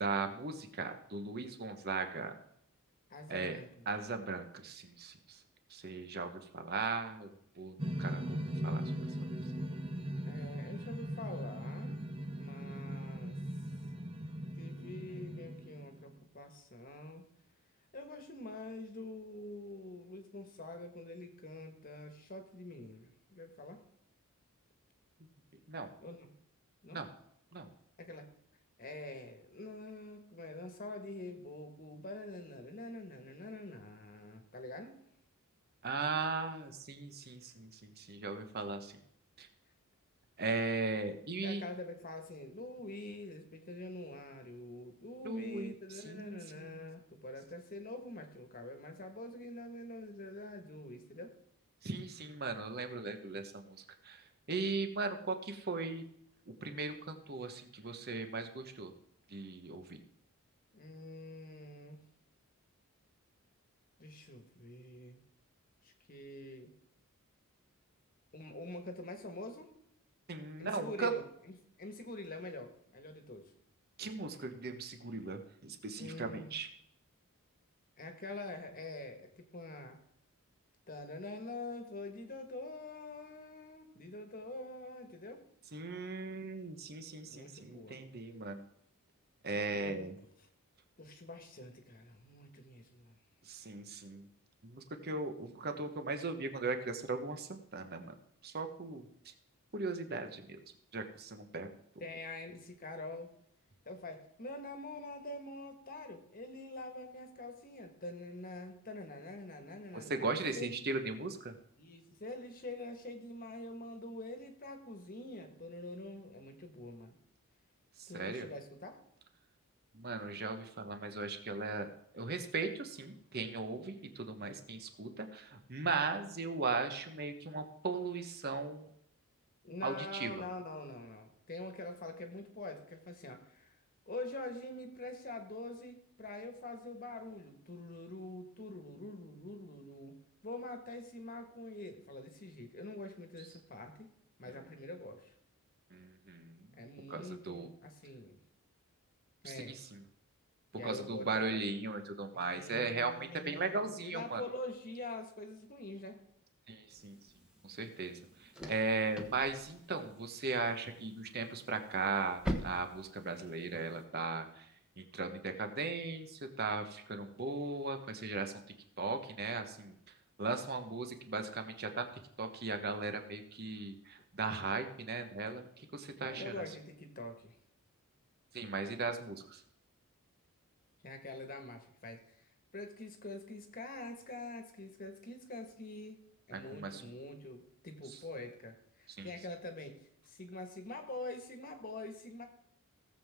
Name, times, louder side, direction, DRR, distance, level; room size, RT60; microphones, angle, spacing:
voice 1, 0.0-2.3 3.3-3.6 3.9-5.4 5.7-8.8 25.7-25.9 26.9-27.1 27.5-27.7 35.8-38.9 39.4-39.5 40.4-41.6 45.2-46.8 51.8-53.8 54.0-56.0 56.6-58.9 59.3-60.0 70.3-71.1 74.0-76.7 85.7-88.6 89.4-90.1 93.4-94.3 94.6-98.1 98.4-99.0 99.7-100.6 100.9-101.7 109.9-111.5 118.0-118.5 119.9-121.9 122.1-128.9 129.8-130.4 144.5-144.6 145.9-146.7 147.1-147.7 149.4-150.0 150.7-154.4 156.7-157.2 157.6-164.7 165.0-168.5 169.0-170.0 170.4-172.1 172.4-176.6 178.5-179.6 186.5-187.0 189.2-189.3, right 3 dB, 45° right, 7 dB, 1.2 m, -38 dB
voice 2, 3.1-3.9 10.2-12.0 12.3-13.4 14.6-17.2 17.9-23.8 26.0-26.3 26.8-27.0 28.0-28.3 28.8-35.0 41.4-51.3 60.7-62.0 64.0-65.2 65.8-66.7 68.3-69.7 70.6-73.5 76.0-76.5 78.0-80.0 80.9-85.4 87.3-88.0 89.7-90.1 91.0-93.2 102.0-103.3 103.8-110.9 111.8-117.2 118.1-119.0 129.6-133.8 134.1-140.1 140.4-144.1 144.4-145.3 146.8-148.4 149.4-149.8 150.7-151.6 152.3-156.2 176.2-177.6 181.0-186.2 186.5-192.5, left 2 dB, 40° left, 6 dB, 1.5 m, -46 dB
sound 1, 7.8-16.2, equal, 25° right, 0.7 m, -39 dB
sound 2, 156.9-164.0, equal, 5° right, 1.1 m, -45 dB
17.5 x 7.5 x 3.6 m, 0.71 s
head